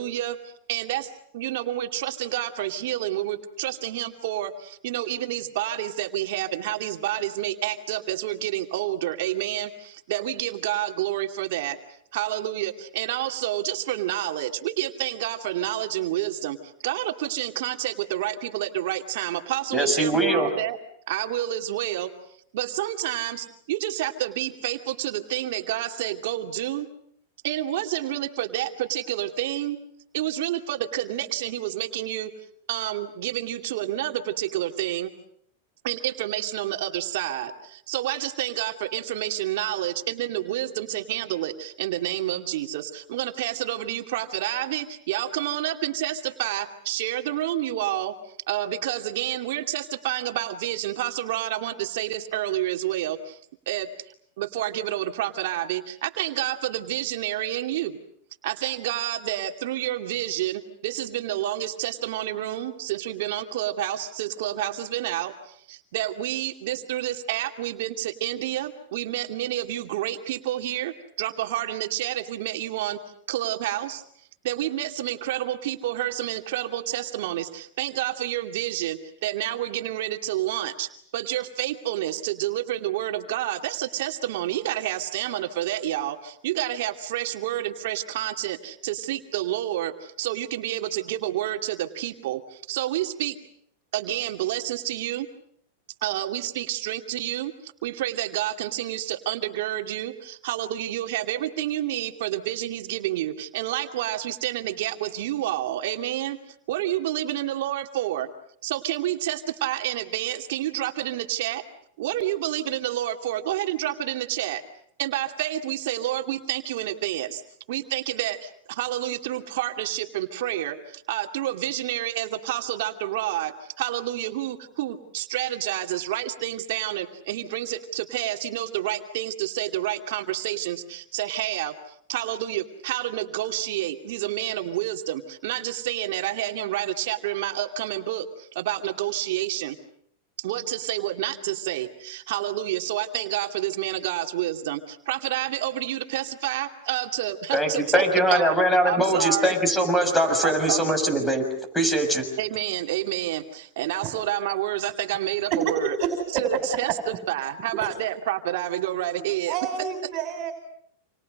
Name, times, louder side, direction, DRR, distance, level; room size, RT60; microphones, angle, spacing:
voice 1, 0.0-11.8 12.1-20.8 21.1-22.1 22.5-26.9 27.4-29.8 30.1-32.3 32.7-35.1 35.8-48.1 48.5-53.4 53.7-53.9 54.4-58.0 58.4-73.0 73.3-74.0 74.4-93.4 93.9-95.3 96.0-106.4 106.7-108.3 108.6-111.6 112.0-114.6 115.0-117.4 117.7-139.8 140.4-148.0 148.3-148.6 148.8-149.5 150.4-151.0 152.4-155.9 156.3-156.9 157.3-159.5, right 13 dB, 65° right, 5 dB, 2.5 m, -29 dB
voice 2, 19.7-20.5 147.5-151.4 151.7-152.2, right 1 dB, 5° left, 7 dB, 6.2 m, -22 dB
voice 3, 156.0-156.6 157.8-157.9 159.5-160.5, right 7 dB, 40° right, 6 dB, 5.4 m, -28 dB
29.0 x 28.0 x 6.6 m, 0.66 s
supercardioid pair, 145°, 0 cm